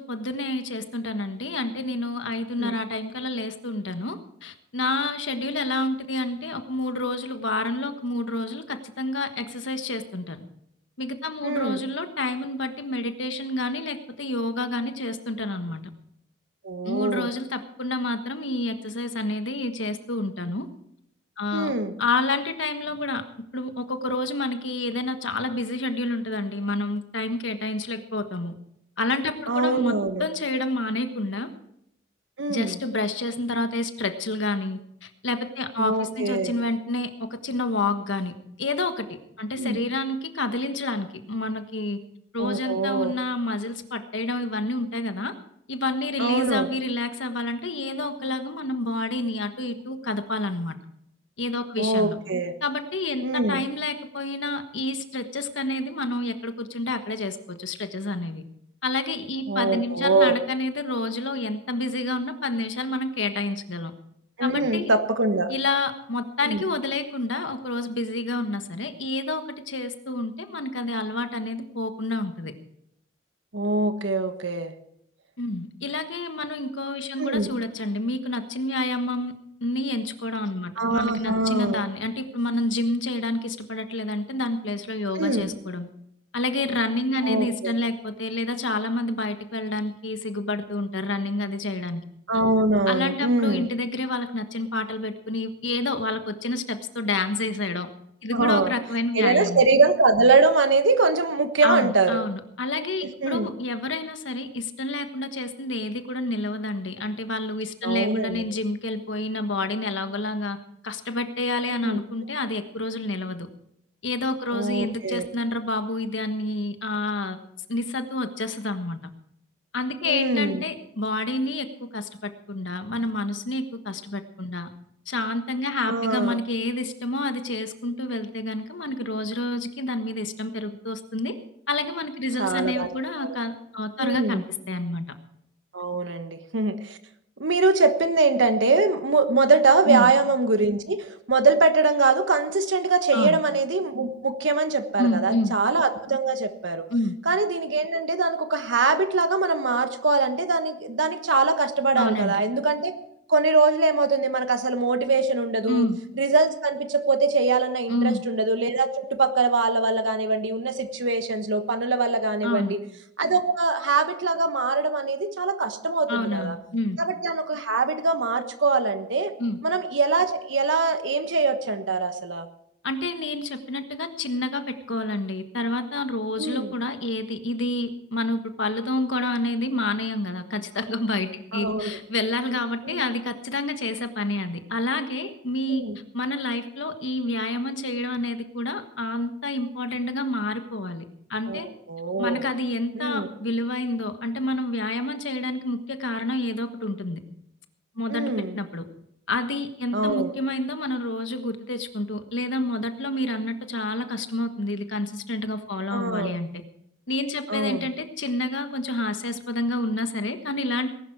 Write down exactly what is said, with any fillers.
పొద్దున్నే చేస్తుంటానండి. అంటే నేను ఐదున్నర హ్మ్. ఆ టైం కల్లా లేస్తూ ఉంటాను. నా షెడ్యూల్ ఎలా ఉంటది అంటే ఒక మూడు రోజులు వారంలో ఒక మూడు రోజులు ఖచ్చితంగా ఎక్సర్సైజ్ చేస్తుంటాను. మిగతా మూడు హ్మ్. రోజుల్లో టైంని బట్టి మెడిటేషన్ గాని, లేకపోతే యోగా గాని చేస్తుంటాననమాట. మూడు ఓహ్! రోజులు తప్పకుండా మాత్రం ఈ ఎక్సర్సైజ్ అనేది చేస్తూ ఉంటాను. ఆహ్, హ్మ్. అలాంటి టైంలో గూడా ఇప్పుడు ఒక్కొక్క రోజు మనకి ఏదైనా చాలా బిజీ షెడ్యూల్ ఉంటదండి. మనం టైం కేటాయించలేకపోతాము. అలాంటప్పుడు కూడా అవునవును. మొత్తం చేయడం మానేయకుండా హ్మ్. జస్ట్ బ్రష్ చేసిన తర్వాత ఏ స్ట్రెచ్‌లు గాని, లేపోతే ఆఫీస్ నుంచి ఓకే. వచ్చిన వెంటనే ఒక చిన్న వాక్ గాని, ఏదో ఒకటి. అంటే హ్మ్. శరీరానికి కదిలించడానికి. మనకి ఓహో! రోజంతా ఉన్న మజిల్స్ పట్టేయడం ఇవన్నీ ఉంటాయి గదా! ఇవన్నీ రిలీజ్ అవును. అవ్వి, రిలాక్స్ అవ్వాలంటే ఏదో ఒకలాగా మనం బాడీని అటు ఇటు కదపాలనమాట. ఏదో ఒక విషయంలో. ఓకే. కాబట్టి ఎంత హ్మ్. టైం లేకపోయినా ఈ స్ట్రెచెస్‌కనేది మనం ఎక్కడ కూర్చుంటే అక్కడే చేసుకోవచ్చు స్ట్రెచెస్ అనేవి. అలాగే ఈ పది నిమిషాలు ఓహో! నడకనేది రోజులో ఎంత బిజీగా ఉన్నా పది నిమిషాలు మనం కేటాయించగలం. హ్మ్. కాబట్టి తప్పకుండా. ఇలా హ్మ్. మొత్తానికి వదిలేయకుండా ఒకరోజు బిజీగా ఉన్నా సరే, ఏదో ఒకటి చేస్తూ ఉంటే మనకది అలవాటనేది పోకుండా ఉంటది. ఓకే. ఓకే. హ్మ్. ఇలాగే మనం ఇంకో విషయం కూడా హ్మ్. చూడొచ్చండి. మీకు నచ్చిన వ్యాయామంని ఎంచుకోవడం అనమాట. మనకి నచ్చిన ఆహా! దాన్ని. అంటే ఇప్పుడు మనం జిమ్ చేయడానికి ఇష్టపడట్లేదంటే దాని ప్లేస్‌లో యోగా హ్మ్. చేసుకోవడం. అలాగే రన్నింగ్ అనేది ఓకే. ఇష్టం లేకపోతే లేదా చాలామంది బయటికి వెళ్ళడానికి సిగ్గుపడుతూ ఉంటారు రన్నింగ్ అది చేయడానికి. అవునవును. అలాంటప్పుడు హ్మ్. ఇంటి దగ్గరే వాళ్ళకి నచ్చిన పాటలు పెట్టుకొని ఏదో వాళ్ళకొచ్చిన స్టెప్స్‌తో డాన్స్ ఏసేయడం. ఇది ఆ! కూడా ఒక రకమైన ఏదైనా వ్యాయామం. శరీరం కదలడం అనేది కొంచెం ముఖ్యం అవును. అంటారు. అవును. అలాగే ఇప్పుడు హ్మ్. ఎవరైనా సరే ఇష్టం లేకుండా చేసింది ఏది కూడా నిలవదండి. అంటే వాళ్ళు ఇష్టం లేకుండా అవునండి. నేను జిమ్‌కెళ్ళిపోయి నా బాడీని ఎలాగోలాగా కష్టపెట్టేయాలి అని హ్మ్. అనుకుంటే అది ఎక్కువ రోజులు నిలవదు. ఏదో ఒక రోజు ఎందుకు ఓకే. చేస్తున్నానురా బాబు ఇది అని ఆహ్, నిస్సత్తువ వచ్చేస్తదనమాట. అందుకే హ్మ్. ఏంటంటే బాడీని ఎక్కువ కష్టపెట్టకుండా, మన మనసుని ఎక్కువ కష్టపెట్టకుండా, శాంతంగా, హ్యాపీగా ఆ! మనకి ఏది ఇష్టమో అది చేసుకుంటూ వెళ్తే గనక మనకి రోజు రోజుకి దాని మీద ఇష్టం పెరుగుతూ వస్తుంది. అలాగే మనకి రిజల్ట్స్ చాలా బా అనేవి కూడా చెప్పారు. క ఆహ్, త్వరగా హ్మ్. కనిపిస్తాయన్నమాట. అవునండి. మీరు చెప్పిందేంటంటే మొ మొదట హ్మ్. వ్యాయామం గురించి మొదలుపెట్టడం గాదు, కన్సిస్టెంట్‌గా అవును. చేయడం అనేది ము ముఖ్యమని చెప్పారు హ్మ్. గదా! హ్మ్. చాలా అద్భుతంగా చెప్పారు. హ్మ్. కానీ దీనికేంటంటే దానికొక హాబిట్ లాగా మనం మార్చుకోవాలంటే దానికి దానికి చాలా కష్టపడాలి కదా! అవునండి. ఎందుకంటే కొన్ని రోజులేమవుతుంది మనకసలు మోటివేషన్ ఉండదు. హ్మ్. రిజల్ట్స్ కనిపించకపోతే చేయాలన్న హ్మ్. ఇంట్రెస్ట్ ఉండదు. లేదా చుట్టుపక్కల వాళ్ళ వల్ల గానివ్వండి, ఉన్న సిట్యుయేషన్స్‌లో పనుల వల్ల అవును. గానివ్వండి, అదొక హాబిట్ లాగా మారడం అనేది చాలా కష్టమవుతుంది కదా! అవునవును. హ్మ్. కాబట్టి దాన్నొక హాబిట్‌గా మార్చుకోవాలంటే, హ్మ్. మనం ఎలా చే ఎలా ఏం చేయొచ్చంటారసల? అంటే నేను చెప్పినట్టుగా చిన్నగా పెట్టుకోవాలండి. తర్వాత రోజులో హ్మ్. కూడా ఏది ఇది మనం ఇప్పుడు పళ్ళు తోముకోవడం అనేది మానేయం గదా! ఖచ్చితంగా బయటికి అవును. వెళ్ళాలి గాబట్టి హ్మ్. అది ఖచ్చితంగా చేసే పనే అది. అలాగే మీ హ్మ్. మన లైఫ్‌లో ఈ వ్యాయామం చేయడం అనేది కూడా అంత ఇంపార్టెంట్‌గా మారిపోవాలి. అంటే ఓహో! మనకది ఎంత హ్మ్. విలువైందో అంటే మనం వ్యాయామం చేయడానికి ముఖ్య కారణం ఏదో ఒకటుంటుంది. మొదట హ్మ్. పెట్టినప్పుడు. అది ఎంత అవును. ముఖ్యమైందో మనం రోజు గుర్తు తెచ్చుకుంటూ, లేదా మొదట్లో మీరన్నట్టు చాలా కష్టమవుతుంది ఇది కన్సిస్టెంట్‌గా ఫాలో ఆ! అవ్వాలి అంటే. నేను అవును. చెప్పేదేంటంటే చిన్నగా కొంచెం హాస్యాస్పదంగా ఉన్నా సరే, కానీ ఇలాంటి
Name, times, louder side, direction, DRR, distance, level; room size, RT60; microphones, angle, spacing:
voice 1, 0.0-10.4 11.0-15.8 16.8-20.7 21.4-21.7 22.0-23.2 23.5-28.5 29.0-31.5 32.5-38.3 38.6-42.0 42.3-45.3 45.7-50.8 51.4-52.2 52.6-58.4 58.8-63.9 64.4-64.9 65.5-72.5 75.4-79.3 79.6-85.9 86.3-92.0 92.9-97.9 98.2-99.6 101.6-110.6 110.8-113.5 114.0-117.4 117.7-119.0 119.7-124.7 125.1-131.4 131.7-135.1 139.9-140.1 143.1-143.4 145.0-145.5 146.9-147.2 151.9-152.4 155.7-156.0 157.9-158.2 162.4-162.7 166.1-167.0 169.4-169.6 172.8-185.8 186.1-191.0 191.3-191.7 192.2-197.2 198.0-198.9 199.3-206.5 207.1-210.9, left 2 dB, 90° left, 8 dB, 1.4 m, -28 dB
voice 2, 11.4-11.8 16.6-17.3 21.5-21.9 29.5-30.3 32.4-32.8 35.8-36.5 39.5-39.8 42.4-43.1 46.2-46.7 51.8-52.5 53.2-53.6 59.5-60.4 64.4-65.5 66.4-66.6 73.5-74.7 77.2-77.5 80.8-81.8 85.2-85.5 87.2-87.7 92.3-93.7 98.3-98.7 99.1-102.2 103.0-103.5 107.8-108.5 111.8-112.0 114.5-115.3 120.0-120.6 125.9-126.4 132.4-132.9 133.2-133.3 134.0-134.4 135.7-137.0 137.4-146.9 147.2-152.9 153.3-155.8 156.2-162.8 163.2-166.6 167.0-169.3 169.6-172.5 176.4-176.7 181.5-182.0 182.8-183.0 185.7-186.0 191.5-192.4 192.9-193.3 198.1-198.6 199.9-200.3 205.9-206.4 207.5-207.9, right 3 dB, 90° right, 9 dB, 1.3 m, -23 dB
19.5 x 11.5 x 4.7 m, 0.75 s
head